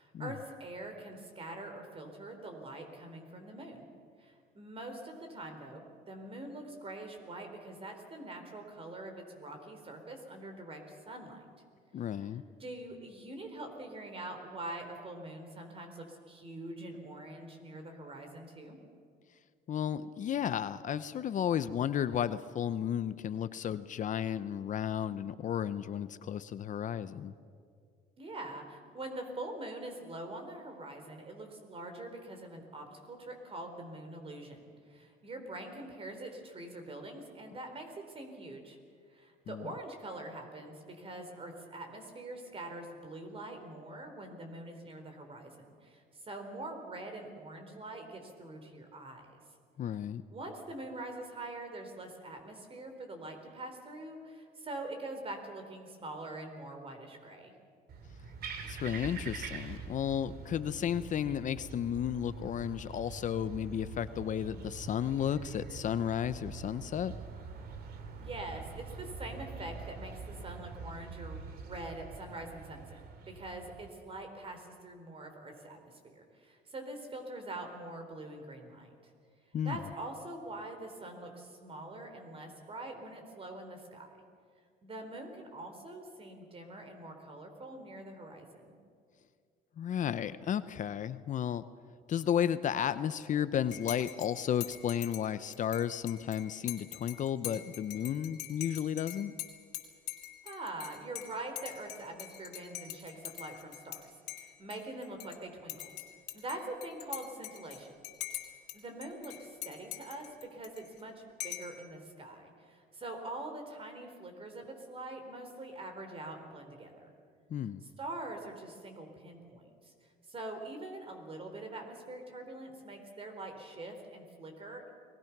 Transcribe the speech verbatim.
Hmm. Earth's air can scatter or filter the light coming from the moon. Most of the time, though, the moon looks grayish white because that's the natural color of its rocky surface under direct sunlight. Right. Do you need help figuring out why a full moon sometimes looks huge and orange near the horizon, too? Well, yeah, I've sort of always wondered why the full moon can look so giant and round and orange when it's close to the horizon. Yeah, when the full moon is low on the horizon, it looks larger because of an optical trick called the moon illusion. Your brain compares it to trees or buildings, and that makes it seem huge. The Hmm. orange color happens because Earth's atmosphere scatters blue light more when the moon is near the horizon. So, more red and orange light gets through to your eyes. Right. Once the moon rises higher, there's less atmosphere for the light to pass through, so it goes back to looking smaller and more whitish gray. It's really interesting. Well, could the same thing that makes the moon look orange also maybe affect the way that the sun looks at sunrise or sunset? Yes, it's the same effect that makes the sun look orange or red at sunrise and sunset because its light passes through more of Earth's atmosphere. So this filters out more blue and green light. That's Hmm. also why the sun looks smaller and less bright when it's low in the sky. The moon can also seem dimmer and more colorful near the horizon. Right. Okay. Well, does the way that the atmosphere bends light also explain why stars sometimes seem to twinkle, but the moon usually doesn't? Ah, you're right that Earth's atmosphere bends and shakes up light from stars, making them look like they twinkle. That's a thing called scintillation. The moon looks steady to us because it's much bigger in the sky. So all the tiny flickers of its light mostly average out and blend together. Hmm. Stars are just single pinpoints. So even a little bit of atmospheric turbulence makes their light shift and flicker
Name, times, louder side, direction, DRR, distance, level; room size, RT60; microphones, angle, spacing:
voice 1, 0.0-3.9 4.2-11.5 12.2-18.8 28.2-38.8 39.1-49.4 50.3-57.5 60.6-60.8 67.9-71.4 71.7-78.9 79.6-84.2 84.8-88.7 100.4-105.9 106.3-107.9 108.7-117.1 118.0-124.9, right 2 dB, 35° right, 5 dB, 4.3 m, -44 dB
voice 2, 11.9-12.4 19.7-27.3 39.5-39.7 49.8-50.2 58.6-67.1 79.5-79.8 89.8-91.6 92.1-99.3 117.5-117.8, left 9 dB, 50° left, 14 dB, 0.7 m, -33 dB
sound 1, 57.9-73.9, right 5 dB, 65° right, 2.8 m, -45 dB
Dishes pots and pans / Cutlery silverware / Chink clink, 93.7-104.0 104.3-105.4 105.7-108.8 109.0-111.0 111.4-111.8, left 13 dB, 85° left, 2.8 m, -44 dB
29.5 x 20.0 x 6.1 m, 2.2 s
cardioid pair, 110°, 17 cm